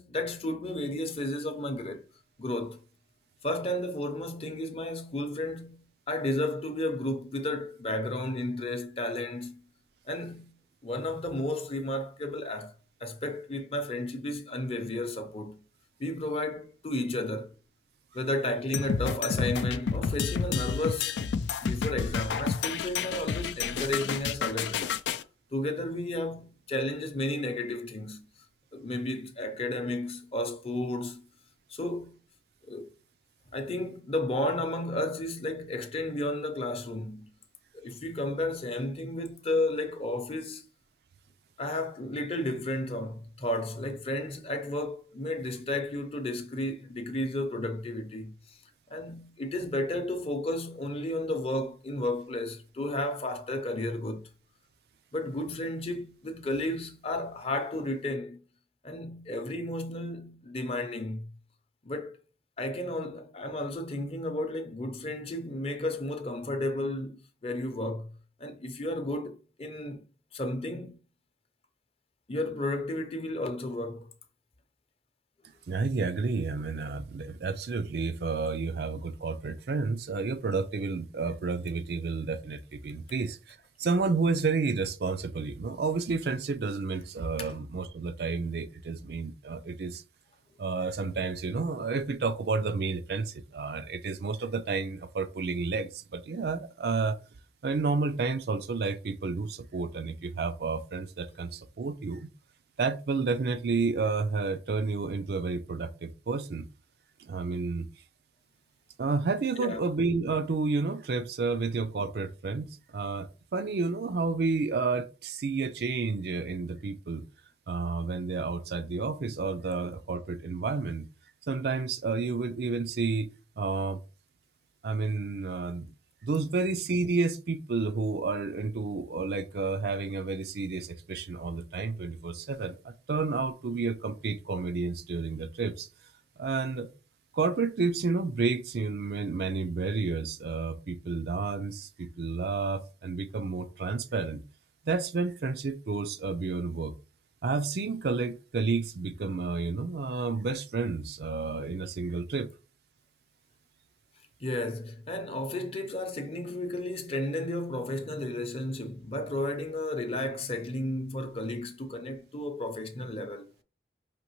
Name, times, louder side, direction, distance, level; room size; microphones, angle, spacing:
voice 1, 0.0-2.1 2.4-2.8 3.4-9.6 10.1-10.5 10.8-12.7 13.0-15.6 16.0-17.5 18.1-21.3 21.6-24.9 25.5-28.3 28.7-31.2 31.7-32.1 32.7-32.9 33.5-37.4 37.7-40.6 41.6-48.6 48.9-54.3 55.1-58.4 58.8-61.3 61.8-62.2 62.6-68.1 68.4-70.0 70.3-71.0 72.3-74.1 87.4-87.5 109.6-109.8 154.4-163.5, left 1 dB, 35° left, 0.6 m, -33 dB
sound 1, 18.7-25.2, left 6 dB, 85° left, 0.4 m, -30 dB
voice 2, 75.7-90.0 90.6-97.2 97.6-102.3 102.8-106.7 107.2-107.9 109.0-117.3 117.7-121.1 121.5-123.3 123.6-124.0 124.8-125.9 126.2-135.9 136.4-136.9 137.3-144.4 144.8-146.9 147.4-152.5, right 4 dB, 60° right, 0.4 m, -30 dB
5.1 x 3.0 x 3.0 m
head